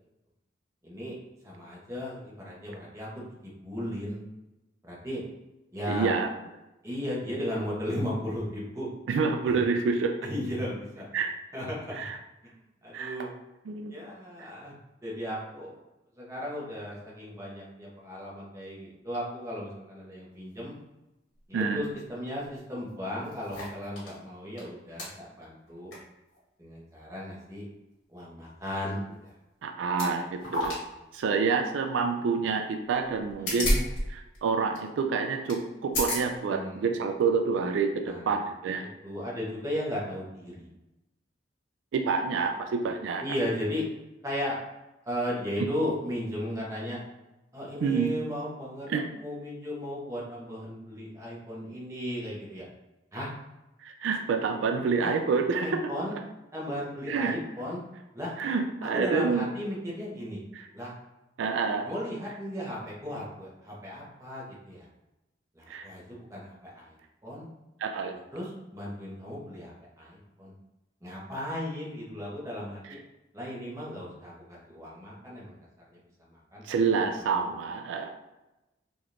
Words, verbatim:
Ini sama aja ibaratnya berarti aku dibullying. Berarti ya iya. Iya, dia dengan modal lima puluh ribu. lima puluh ribu. Iya, bisa. Aduh. Ya, jadi aku sekarang udah saking banyaknya pengalaman kayak gitu, aku kalau misalkan ada yang pinjem, itu Nah. sistemnya sistem bank, kalau misalkan nggak mau ya udah tak bantu dengan cara ngasih uang makan, udah. Heeh, gitu. Se ya semampunya kita dan mungkin orang itu kayaknya cukup lah buat mungkin satu atau dua hari ke Nah, depan gitu ya. itu ada juga yang nggak tahu diri. Ih, banyak, pasti banyak. Iya, jadi kayak, eee, dia itu minjem katanya, eee, "Ini Hmm. maaf banget aku mau minjem, mau buat tambahan beli iPhone ini," kayak gitu ya. Hah? Buat tambahan beli I iPhone. iPhone? Tambahan beli iPhone? Lah, aku dalam Aduh. hati mikirnya gini, "Lah, Heeh. kamu lihat enggak hapeku hape hape apa?" Gitu ya. "Lah, aku aja bukan hape iPhone, Heeh. terus bantuin kamu beli hape iPhone, ngapain?" Gitu loh, aku dalam hati, "Lah ini mah nggak usah aku kasih uang makan, emang dasarnya bisa makan." Jelas sama, heeh.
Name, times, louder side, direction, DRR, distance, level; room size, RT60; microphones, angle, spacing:
voice 1, 0.8-1.2 1.4-4.2 4.8-5.2 5.7-6.2 6.8-8.9 9.5-9.6 10.2-11.1 11.5-12.0 12.4-12.5 12.8-13.3 13.9-14.7 15.0-15.7 16.2-20.7 21.5-21.8 22.1-25.9 26.6-27.7 28.1-29.3 33.4-33.7 36.5-36.8 38.0-38.3 39.0-40.7 43.2-43.8 44.2-44.6 45.0-47.0 47.5-52.6 53.1-53.3 55.0-55.1 55.6-56.1 56.5-57.8 58.1-58.3 58.9-60.4 60.7-60.9 61.8-64.9 65.5-66.9 67.2-67.5 68.3-70.5 71.0-73.0 73.3-75.6 75.9-76.0 76.3-77.5, equal, 15° right, -6 dB, 0.9 m, -36 dB
voice 2, 5.9-6.3 9.1-10.1 11.1-11.3 11.9-12.2 12.9-13.3 13.7-13.9 14.4-14.5 21.5-21.8 29.6-30.8 31.1-38.9 41.9-43.2 45.6-45.7 47.8-48.1 48.9-49.1 53.8-55.9 57.1-57.4 58.4-59.5 60.5-60.7 61.4-61.9 65.7-65.9 67.8-68.1 76.6-78.1, right 5 dB, 85° right, 5 dB, 0.3 m, -28 dB
sound 1, 22.8-24.2 24.6-24.7 25.0-25.1 25.7-26.0 26.3-26.4 29.1-29.3 29.9-30.1 30.4-30.8 31.2-31.3 33.1-34.0 34.3-34.4 34.8-34.9 35.5-35.6 35.9-36.2 36.9-37.0, left 1 dB, 90° left, 1.4 m, -30 dB
3.5 x 2.9 x 2.5 m, 0.98 s
head